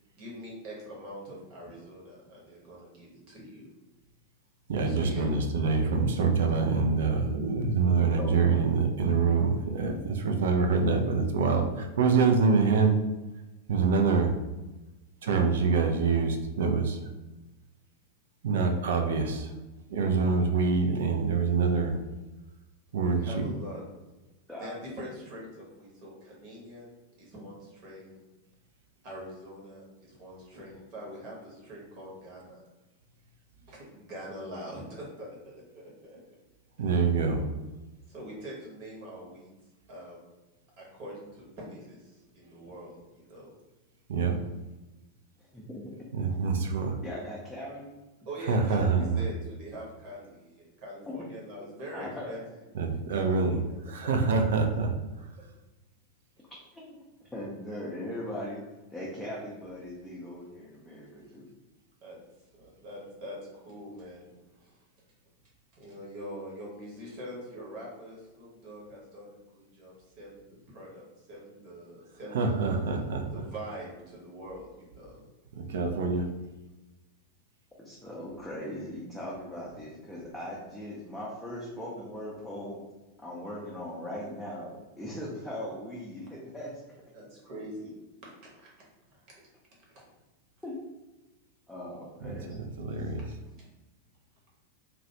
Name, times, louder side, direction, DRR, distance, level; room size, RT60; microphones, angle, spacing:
voice 1, 0.1-3.7 4.8-5.4 23.1-23.8 24.5-28.2 29.0-32.6 33.5-36.2 38.1-39.5 39.9-40.2 40.8-43.5 48.2-52.4 52.9-54.2 62.0-62.2 62.6-64.7 65.7-73.0 73.3-75.2 87.1-87.9 88.2-88.7 89.9-90.0 92.7-93.0, equal, 40° right, -3 dB, 0.9 m, -44 dB
voice 2, 4.7-13.0 13.7-14.3 15.2-17.0 18.4-19.5 19.9-22.0 22.9-23.5 36.8-37.4 44.1-44.4 46.1-47.0 48.5-49.2 52.7-53.6 53.9-54.9 72.3-73.2 75.5-76.3 92.2-93.2, right 4 dB, 60° right, 5 dB, 0.3 m, -25 dB
voice 3, 45.5-46.1 46.6-47.8 51.1-51.2 51.9-52.4 56.7-58.6 58.9-61.5 77.8-82.8 83.2-86.8 90.6-90.8 91.7-92.5, left 1 dB, 5° left, -6 dB, 0.5 m, -39 dB
2.3 x 2.2 x 2.7 m, 1.1 s
figure-of-eight pair, 90°, 0 cm